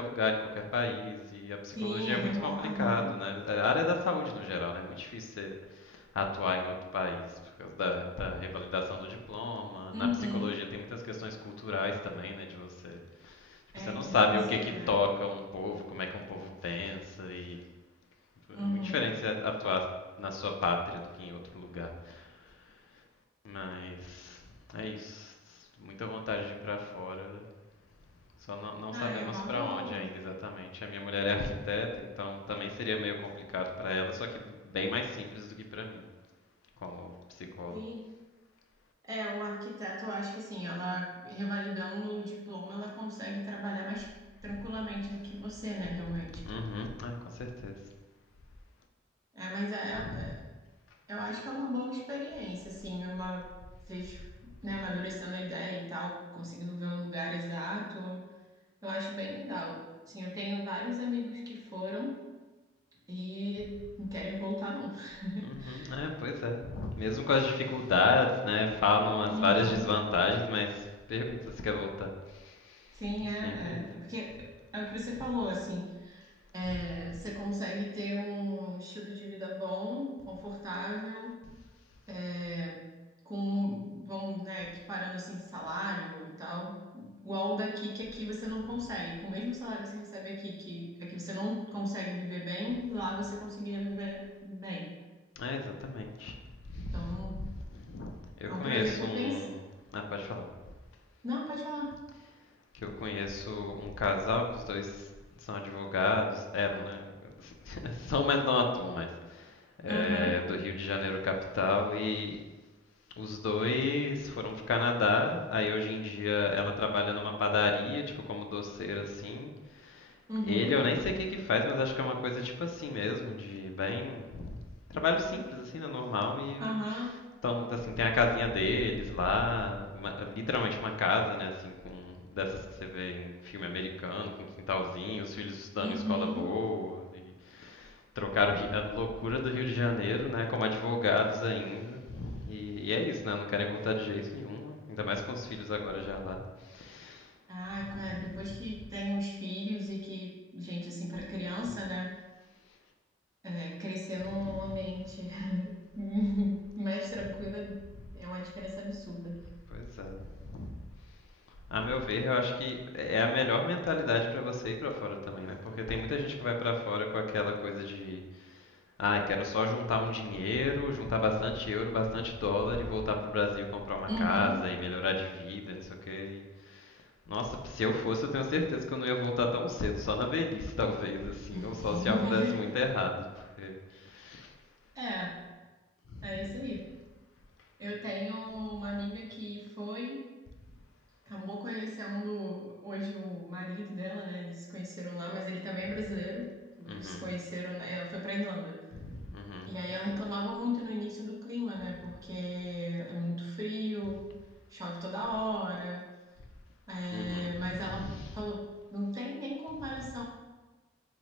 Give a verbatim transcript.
lugar, em qualquer país. E a psicologia é muito Sim. complicado, né? A área da saúde no geral, né? É muito difícil você atuar em outro país por causa da, da revalidação do diploma. Na Uhum. psicologia tem muitas questões culturais também, né? De você, você É, não sabe o que nossa. que toca um povo, como é que um povo pensa e é muito Uhum. diferente você atuar na sua pátria do que em outro lugar. Mas é isso. Muita vontade de ir pra fora. Só não, não Ah, é sabemos uma pra onde boa. ainda exatamente. A minha mulher é arquiteta, então também seria meio complicado pra ela, só que bem mais simples do que pra mim, como psicólogo. E é, o arquiteto, eu acho que assim, ela revalidando o diploma, ela consegue trabalhar mais tranquilamente do que você, né, que é o médico. Uhum, é, com certeza. É, mas é, é- eu acho que é uma boa experiência, assim, uma, vocês, né, amadurecendo a ideia e tal, conseguindo ver um lugar exato, eu acho bem legal. Sim, eu tenho vários amigos que foram e não querem voltar, não. Uhum, é, pois é. Mesmo com as dificuldades, né? Falam as várias Uhum. desvantagens, mas pergunta se quer voltar. Sim, Sempre. é, é, porque é o que você falou, assim, é, você consegue ter um estilo de vida bom, confortável, é, com, vamos, né, equiparando assim salário e tal, igual o daqui, que aqui você não consegue. Com o mesmo salário que você recebe aqui, que aqui você não consegue viver bem, lá você conseguiria viver bem. É, exatamente. Então, Eu então, por conheço exemplo, pense. um. Ah, pode falar. Não, pode falar. Que eu conheço um casal, que os dois são advogados, eram, né? São, mas não atuam mais. É, Aham. do Rio de Janeiro capital e os dois foram pro Canadá. Aí hoje em dia ela trabalha numa padaria, tipo como doceira assim. Ele eu Uhum. nem sei o que que faz, mas acho que é uma coisa tipo assim mesmo, de bem trabalho simples assim, né, normal e Aham. então assim tem a casinha deles lá, uma- literalmente uma casa, né, assim com dessas que você vê em filme americano, com quintalzinho, os filhos estudando em escola Uhum. boa. Trocaram a loucura do Rio de Janeiro, né, como advogados ainda. E, e é isso, né, não querem voltar de jeito nenhum, ainda mais com os filhos agora já lá. Ah, é, depois que tem os filhos e que, gente, assim, para criança, né? É, crescer num ambiente mais tranquilo é uma diferença absurda. Pois é. A meu ver, eu acho que é a melhor mentalidade pra você ir pra fora também, né? Porque tem muita gente que vai pra fora com aquela coisa de, ah, quero só juntar um dinheiro, juntar bastante euro, bastante dólar e voltar pro Brasil comprar uma Uhum. casa e melhorar de vida, não sei o quê. Nossa, se eu fosse, eu tenho certeza que eu não ia voltar tão cedo, só na velhice talvez, assim, ou só se algo desse muito errado, porque... É, é isso aí. Eu tenho uma amiga que foi, acabou conhecendo hoje o marido dela, né? Eles se conheceram lá, mas ele também é brasileiro. Eles se Uhum, conheceram, né, ela foi pra Irlanda. uhum, E aí ela reclamava muito no início do clima, né? Porque é muito frio, chove toda hora. É, uhum. mas ela falou, não tem nem comparação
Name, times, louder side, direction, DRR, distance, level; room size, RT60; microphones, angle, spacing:
voice 1, 0.0-10.1 10.3-17.7 18.5-19.9 20.2-22.7 23.4-24.4 24.7-27.4 28.5-36.1 36.8-37.8 46.5-47.8 50.0-50.3 65.4-73.0 73.4-73.9 76.7-76.8 95.4-96.4 96.7-97.0 97.8-98.1 98.4-99.6 99.9-100.5 102.7-105.1 105.4-112.4 113.2-120.1 120.5-124.6 124.9-126.7 127.4-147.3 154.5-154.6 159.7-160.7 161.7-168.7 169.0-177.0 177.3-184.5 186.1-186.3 196.9-197.3 199.0-199.7 207.1-208.2, left 3 dB, 85° left, 4 dB, 0.3 m, -32 dB
voice 2, 1.7-3.1 9.9-10.5 13.7-14.9 18.5-19.0 28.9-30.0 37.7-38.0 39.1-44.1 44.4-46.4 49.3-50.4 51.1-53.5 53.9-54.2 54.6-58.2 58.8-59.8 60.1-62.1 63.1-66.1 69.3-69.8 72.9-74.5 74.7-81.3 82.1-82.8 83.3-94.9 96.9-97.4 98.5-99.5 101.2-101.9 109.9-110.3 120.3-120.7 126.6-127.1 135.8-136.5 147.5-152.2 153.4-157.8 158.1-159.4 174.1-174.6 181.5-182.5 184.9-185.4 186.2-186.8 187.8-190.2 191.3-196.5 196.8-198.8 199.7-204.2 204.7-206.1 206.9-208.6 208.9-210.2, left 1 dB, 20° right, -3 dB, 0.6 m, -36 dB
3.0 x 2.0 x 3.9 m, 1.2 s
head